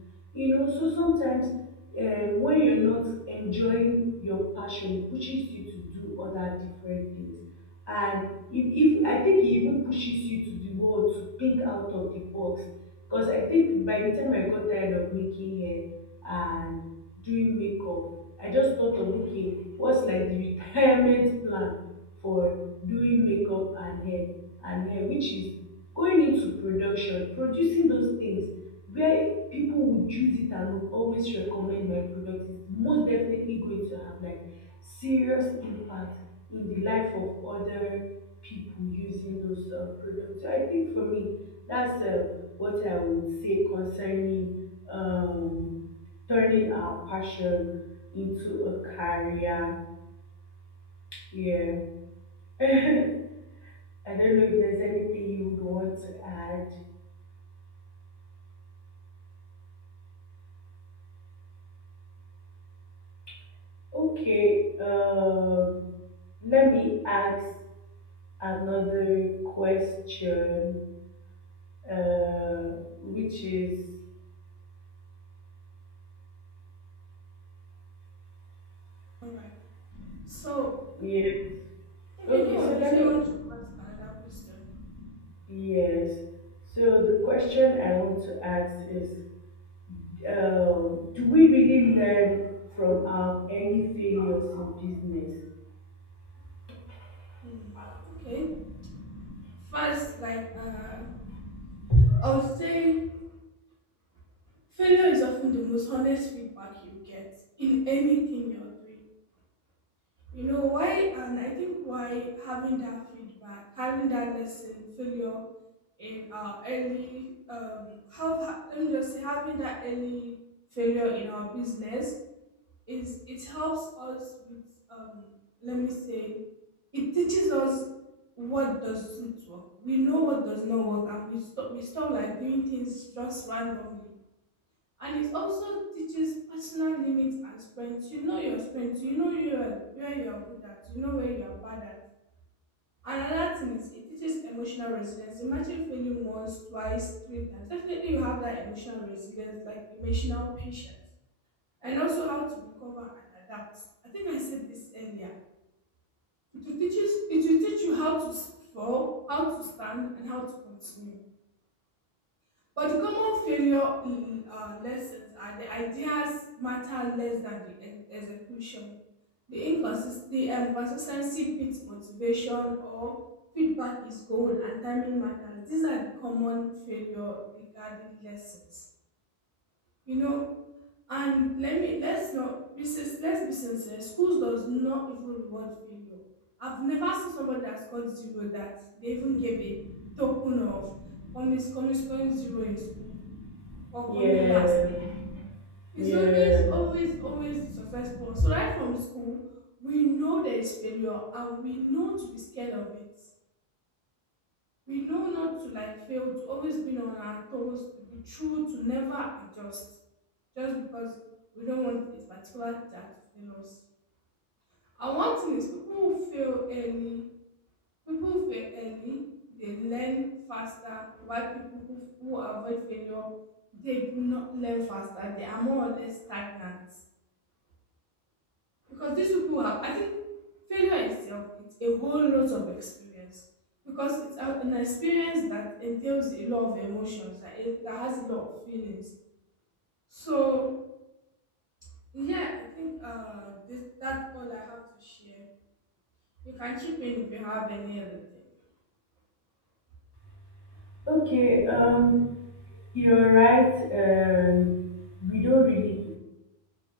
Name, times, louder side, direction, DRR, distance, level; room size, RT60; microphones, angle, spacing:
voice 1, 0.3-1.5 1.9-7.3 7.9-12.5 13.1-15.8 16.2-16.8 17.2-18.1 18.4-21.7 22.2-24.2 24.6-25.5 26.0-28.5 28.9-34.4 35.0-36.1 36.5-38.0 38.4-41.3 41.7-42.3 42.6-44.5 44.9-45.7 46.3-47.7 48.1-49.8 51.1-51.8 52.6-53.1 53.6-53.7 54.0-56.6 63.3-63.4 63.9-65.8 66.4-67.4 68.4-70.8 71.8-73.7 79.9-80.3 81.0-81.5 82.3-83.3 83.7-85.1 85.5-86.2 86.7-89.1 89.9-92.4 92.7-95.3 96.9-97.1 97.7-98.0 98.2-99.4 100.7-102.2 190.0-190.2 191.0-191.4 192.4-195.4 196.0-196.8 197.3-198.3 251.1-252.2 252.9-254.8 255.2-256.1, left 1 dB, 30° left, -5 dB, 0.7 m, -26 dB
voice 2, 80.3-80.7 82.2-83.2 83.5-84.6 97.4-98.4 99.7-101.1 102.2-103.0 104.7-107.2 107.6-109.0 110.3-115.4 116.0-120.3 120.7-122.1 122.9-124.6 124.9-125.3 125.6-126.4 126.9-127.8 128.4-134.1 135.0-135.8 136.1-141.9 143.0-150.8 151.8-153.1 153.5-153.6 154.1-154.6 154.9-155.3 156.6-158.5 158.7-161.1 162.8-166.3 166.6-168.9 169.5-173.1 173.5-178.8 180.1-180.4 181.1-186.2 186.6-188.7 188.9-189.8 190.2-190.8 191.3-193.1 193.9-194.6 195.9-199.4 199.8-203.0 204.9-209.8 210.6-211.1 211.5-213.0 213.3-213.7 215.0-217.2 218.1-219.2 219.5-221.4 221.7-223.2 223.8-226.8 228.9-230.1 230.7-231.4 231.8-233.4 233.9-239.0 240.1-240.7 242.1-245.4 246.4-248.2, right 1 dB, 40° right, -6 dB, 0.6 m, -31 dB
2.2 x 2.1 x 2.9 m, 0.90 s
omnidirectional pair, 1.0 m